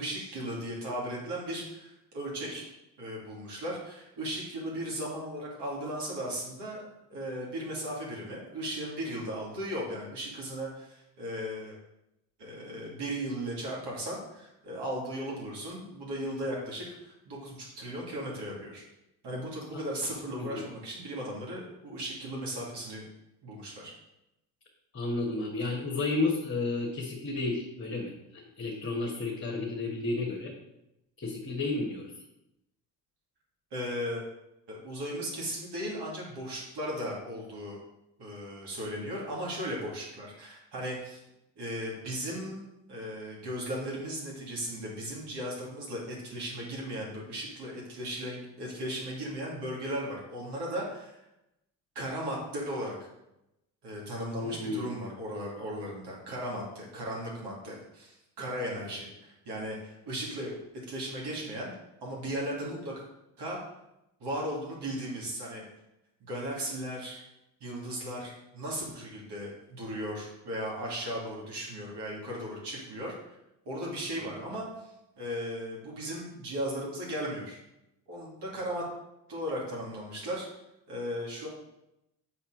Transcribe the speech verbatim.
ışık yılı diye tabir edilen bir ölçek e, bulmuşlar. Işık yılı bir zaman olarak algılansa da aslında e, bir mesafe birimi. Işığın bir yılda aldığı yol, yani ışık hızını e, e, bir yıl ile çarparsan e, aldığı yolu bulursun. Bu da yılda yaklaşık dokuz buçuk trilyon kilometre yapıyor. Hani bu, bu kadar sıfırla uğraşmamak için bilim adamları bu ışık yılı mesafesini bulmuşlar. Anladım abi. Yani uzayımız e, kesikli değil, öyle mi? Elektronlar sürekli hareket edebildiğine göre kesikli değil mi diyoruz? Ee, uzayımız kesikli değil, ancak boşluklar da olduğu e, söyleniyor. Ama şöyle boşluklar. Hani e, bizim e, gözlemlerimiz neticesinde bizim cihazlarımızla etkileşime girmeyen, ışıkla etkileşime, etkileşime girmeyen bölgeler var. Onlara da kara madde olarak e, tanımlanmış bir durum var oralar, oralarında. Kara madde, karanlık madde, kara enerji. Yani ışıkla etkileşime geçmeyen ama bir yerlerde mutlaka var olduğunu bildiğimiz, hani galaksiler, yıldızlar nasıl bu şekilde duruyor veya aşağı doğru düşmüyor veya yukarı doğru çıkmıyor. Orada bir şey var ama e, bu bizim cihazlarımıza gelmiyor. Onu da kara madde olarak tanımlamışlar. E, şu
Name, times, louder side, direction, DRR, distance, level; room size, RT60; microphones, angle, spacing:
voice 1, 0.0-2.7 3.0-11.8 12.4-18.8 19.2-23.0 23.4-24.0 33.7-34.2 34.7-37.8 38.2-41.2 41.6-42.6 42.9-51.2 51.9-53.0 53.8-60.6 60.9-61.7 62.0-62.9 63.4-63.6 64.2-65.6 66.2-67.2 67.6-73.4 73.7-77.6 78.1-78.9 79.3-80.5 80.9-81.5, equal, 55° right, -4 dB, 2.3 m, -36 dB
voice 2, 24.9-30.5 31.2-32.1 54.3-55.0, left 3 dB, 25° left, -2 dB, 1.4 m, -32 dB
7.1 x 4.2 x 3.8 m, 0.88 s
hypercardioid pair, 55°, 50 cm